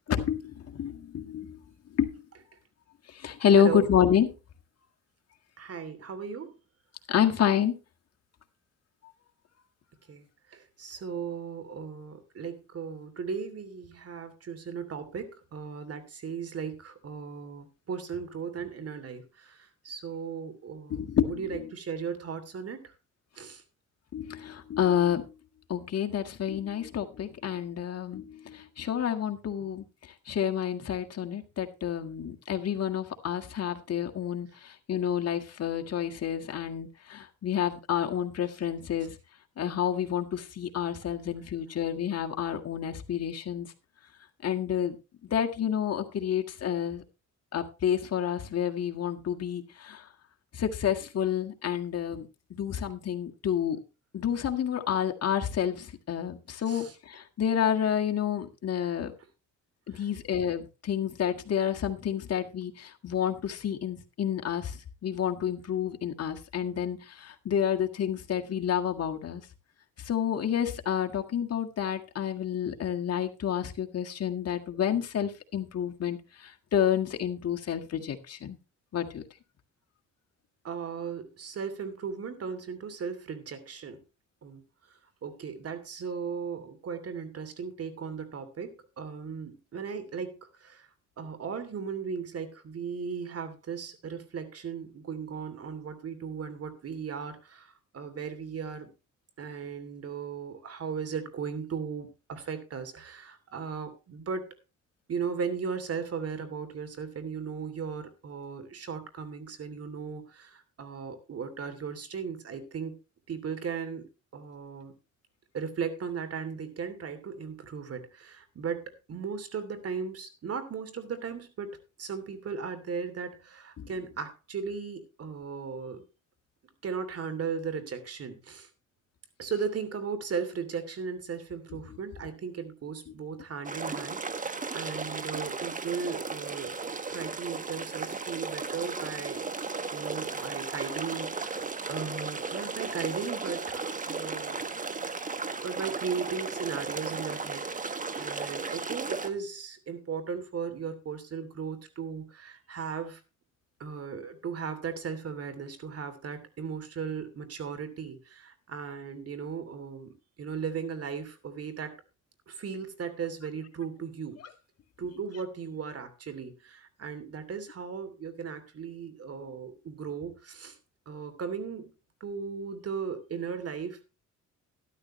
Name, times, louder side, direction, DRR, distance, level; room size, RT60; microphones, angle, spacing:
voice 1, 0.1-1.6 1.9-2.2 3.1-4.3 7.1-7.7 20.9-21.4 24.1-25.3 25.7-29.8 30.3-39.1 39.6-43.7 44.4-45.0 45.3-47.0 47.5-50.0 50.5-52.3 52.6-53.8 54.1-59.1 59.9-64.8 65.0-69.4 70.0-76.2 76.4-78.6 78.9-79.2 123.8-123.9, left 9 dB, 55° left, 5 dB, 1.7 m, -29 dB
voice 2, 5.6-6.5 10.1-22.9 23.4-23.6 56.7-56.9 59.9-60.1 80.6-84.0 84.4-84.6 85.2-90.9 91.2-98.9 99.4-104.5 105.1-112.9 113.3-114.1 114.3-114.9 115.5-126.0 126.8-128.7 129.4-139.5 139.9-144.7 145.6-153.2 153.8-161.9 162.5-164.4 165.0-170.8 171.1-171.9 172.2-174.0, right 6 dB, 50° right, 10 dB, 2.9 m, -37 dB
sound 1, 133.6-149.3, right 4 dB, 25° right, 1.3 m, -35 dB
12.5 x 12.0 x 3.1 m, 0.29 s
cardioid pair, 90°, 30 cm